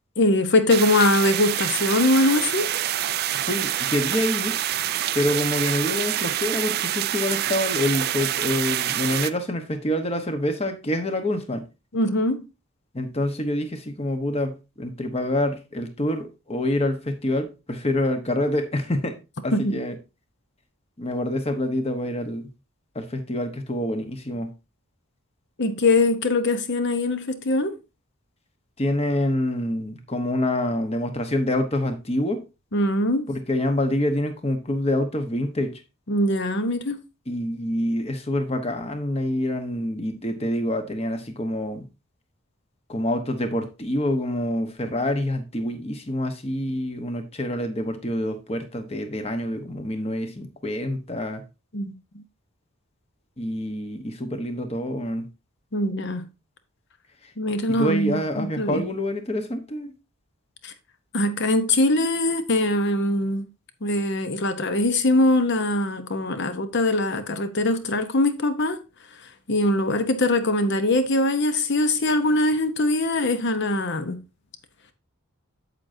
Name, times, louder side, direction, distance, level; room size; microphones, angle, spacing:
voice 1, 0.2-2.7 11.9-12.5 19.5-19.8 25.6-27.8 32.7-33.3 36.1-37.0 51.7-52.2 55.7-56.3 57.4-58.9 60.6-60.7 61.1-63.5 63.8-68.8 69.5-74.2, left 1 dB, 50° left, 1.0 m, -22 dB
sound 1, 0.7-9.3, right 12 dB, 45° right, 0.3 m, -26 dB
voice 2, 3.3-4.6 5.1-11.7 12.9-19.2 19.4-19.9 21.0-22.5 22.9-24.5 28.8-32.4 33.3-35.7 37.3-41.9 42.9-51.4 53.4-55.3 57.2-57.3 57.8-59.9, left 1 dB, 25° left, 1.1 m, -26 dB
8.4 x 7.7 x 2.7 m
head